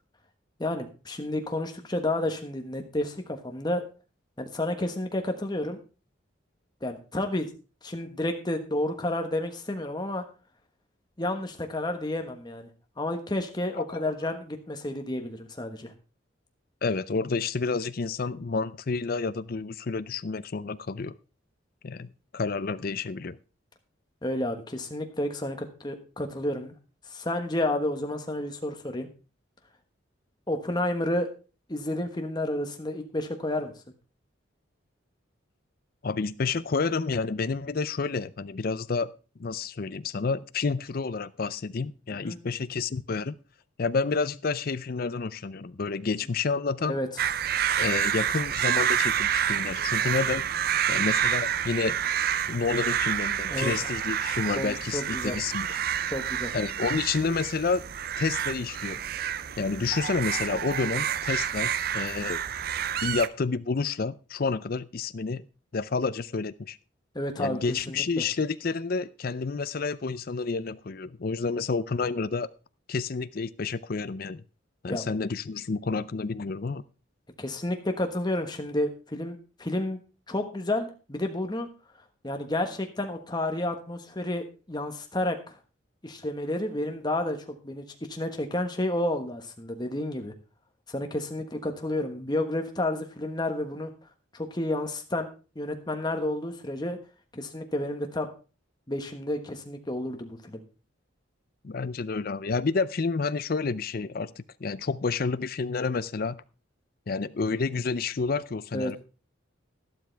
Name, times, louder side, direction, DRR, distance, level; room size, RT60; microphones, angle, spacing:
voice 1, 0.6-3.8 4.4-5.8 6.8-7.5 7.8-10.2 11.2-12.7 13.0-15.9 24.2-26.7 27.1-29.1 30.5-31.3 31.7-33.7 42.2-42.4 46.9-47.1 53.5-53.7 54.5-55.4 56.1-56.5 67.1-68.2 74.9-75.0 77.4-80.0 80.3-81.7 82.2-85.6 86.0-87.4 87.6-87.8 88.1-90.3 90.9-93.9 94.3-95.3 95.5-97.0 97.3-98.3 98.9-100.6 108.7-109.0, left 1 dB, 20° left, 5 dB, 1.4 m, -30 dB
voice 2, 16.8-21.2 21.8-22.1 22.3-23.4 36.0-39.1 39.4-43.4 43.8-47.0 47.8-50.5 50.9-52.0 52.5-55.8 56.5-57.8 58.2-59.0 59.6-62.4 63.0-65.5 65.7-66.8 67.4-72.5 72.9-74.4 74.8-76.8 101.6-106.4 107.1-109.0, left 4 dB, 50° left, 16 dB, 0.5 m, -29 dB
sound 1, 47.2-63.3, right 9 dB, 50° right, 0.5 m, -28 dB
12.0 x 12.0 x 3.4 m, 0.34 s
head